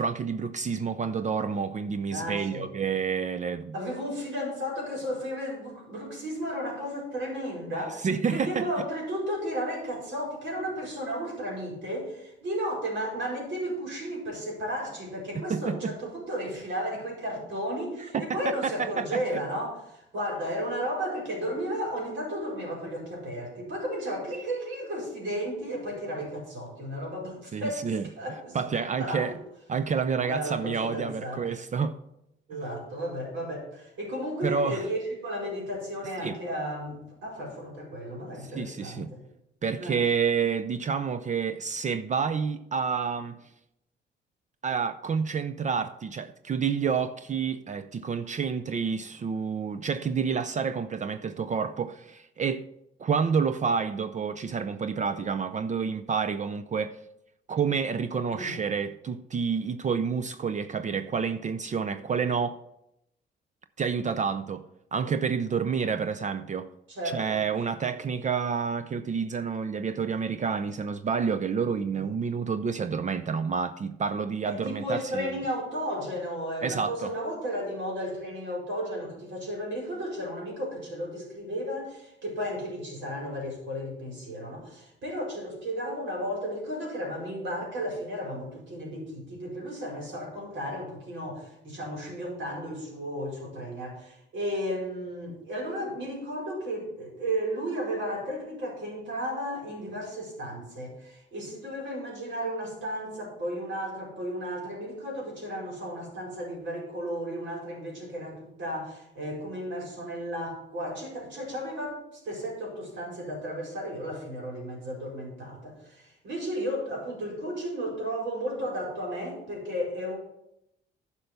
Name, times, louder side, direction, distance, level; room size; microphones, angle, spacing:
voice 1, 0.0-3.7 8.0-8.7 15.5-15.9 18.3-19.2 27.5-28.0 28.5-29.3 29.7-32.0 34.4-34.8 36.2-36.4 38.5-39.1 39.6-43.4 44.6-52.6 53.0-57.0 57.5-62.6 63.8-64.6 64.9-66.7 67.1-75.4 76.6-77.1, right 6 dB, 40° right, 0.5 m, -29 dB
voice 2, 2.1-2.7 3.7-27.9 28.2-29.4 30.2-31.4 32.5-39.2 39.8-40.0 58.3-58.5 66.9-67.4 71.9-72.1 74.5-120.2, equal, 70° right, 4.7 m, -34 dB
10.0 x 5.7 x 6.6 m
cardioid pair, 90°, 20 cm